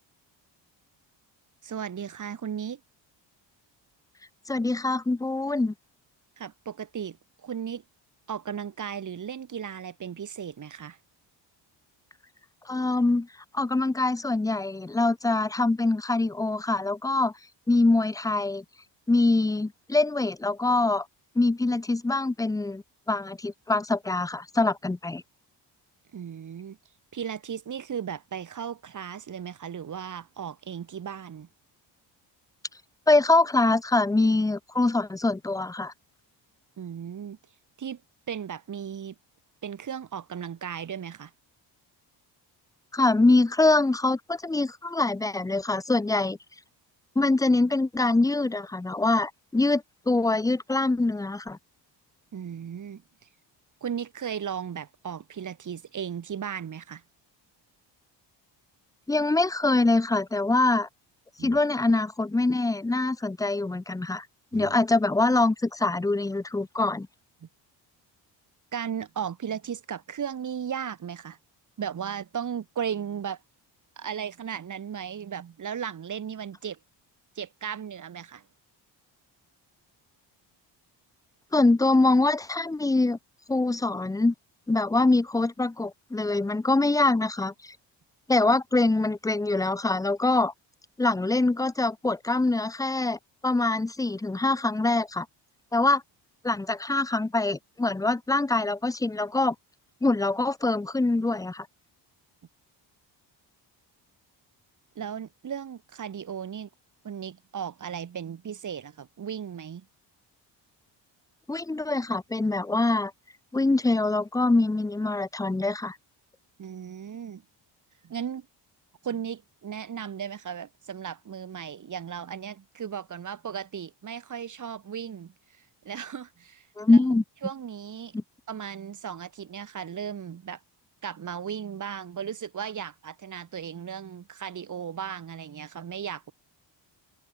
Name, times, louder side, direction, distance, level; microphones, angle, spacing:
voice 1, 1.6-2.8 6.4-7.8 8.3-11.0 26.1-26.8 27.1-31.5 36.8-37.4 37.8-38.0 38.3-39.2 39.6-41.3 52.3-53.3 53.8-57.0 61.4-61.6 64.5-64.8 67.4-67.5 68.7-71.4 71.8-73.4 74.0-76.8 77.4-78.4 105.0-106.7 107.0-109.9 116.6-117.4 118.0-118.5 119.0-127.0 127.4-128.2 128.5-130.6 131.0-136.3, right 8 dB, 40° right, 5.6 m, -36 dB
voice 2, 4.5-5.7 12.7-13.3 13.5-17.3 17.7-18.6 19.1-21.0 21.4-25.2 33.1-35.9 42.9-46.4 47.2-51.6 59.1-60.9 61.4-64.3 64.5-67.1 81.5-83.2 83.5-84.3 84.7-87.7 88.3-90.5 91.0-95.3 95.7-96.0 96.4-99.5 100.0-101.7 111.5-113.1 113.5-116.0 126.8-127.2, left 2 dB, 10° left, 0.6 m, -24 dB
cardioid pair, 155°, 44 cm